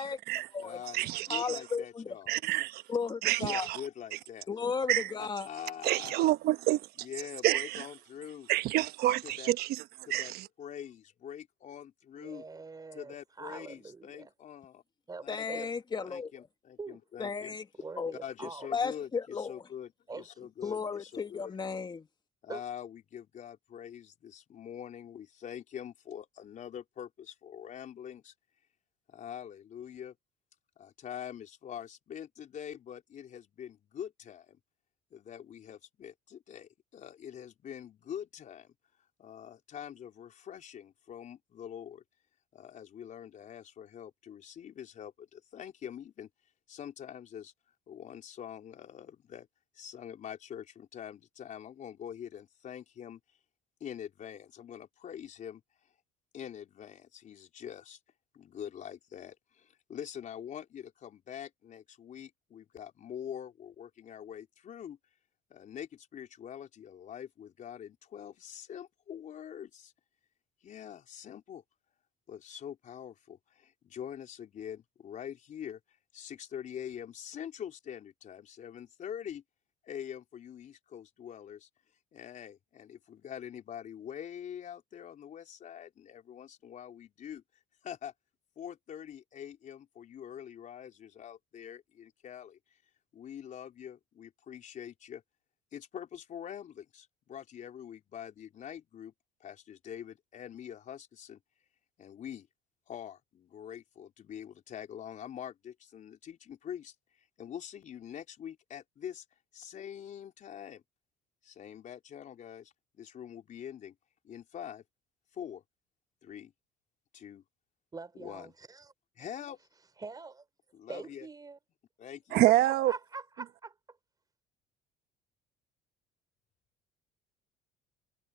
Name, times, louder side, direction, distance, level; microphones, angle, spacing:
voice 1, 0.0-0.5 0.9-1.6 2.3-2.8 3.2-3.8 4.9-5.1 5.8-6.8 7.4-7.8 8.5-9.7 10.1-10.4 122.3-122.9, right 15 dB, 70° right, 1.1 m, -27 dB
voice 2, 0.6-2.3 3.2-4.5 5.2-6.3 7.0-8.5 9.2-9.5 10.0-12.4 12.9-14.8 15.2-15.7 16.0-17.6 18.1-21.5 22.4-28.3 29.1-30.2 30.8-34.6 35.1-38.7 39.2-42.0 42.5-46.3 46.7-47.5 47.9-49.5 49.7-53.2 53.8-55.6 56.3-58.0 58.3-65.0 65.5-69.9 70.6-71.6 72.3-75.8 76.1-79.4 79.8-81.7 82.1-87.4 87.8-88.1 88.6-92.6 93.1-95.2 95.7-99.1 99.4-101.4 102.0-102.5 102.9-109.2 109.5-110.8 111.4-113.9 114.2-114.8 115.3-115.6 116.2-116.5 117.1-117.4 118.1-118.5 119.2-119.6 120.7-121.3 122.0-122.5, left 9 dB, 50° left, 4.3 m, -45 dB
voice 3, 1.3-2.1 2.9-3.7 4.5-5.5 15.3-16.3 17.2-17.6 18.0-18.1 18.4-19.6 20.6-22.1, left 5 dB, 25° left, 2.3 m, -34 dB
voice 4, 12.2-14.3 15.1-15.7 16.8-17.0 17.8-18.7 20.1-20.9 22.5-22.6 117.9-118.9 120.0-120.5 120.9-121.6 122.5-123.7, right 4 dB, 20° right, 3.8 m, -44 dB
supercardioid pair, 100°, 17 cm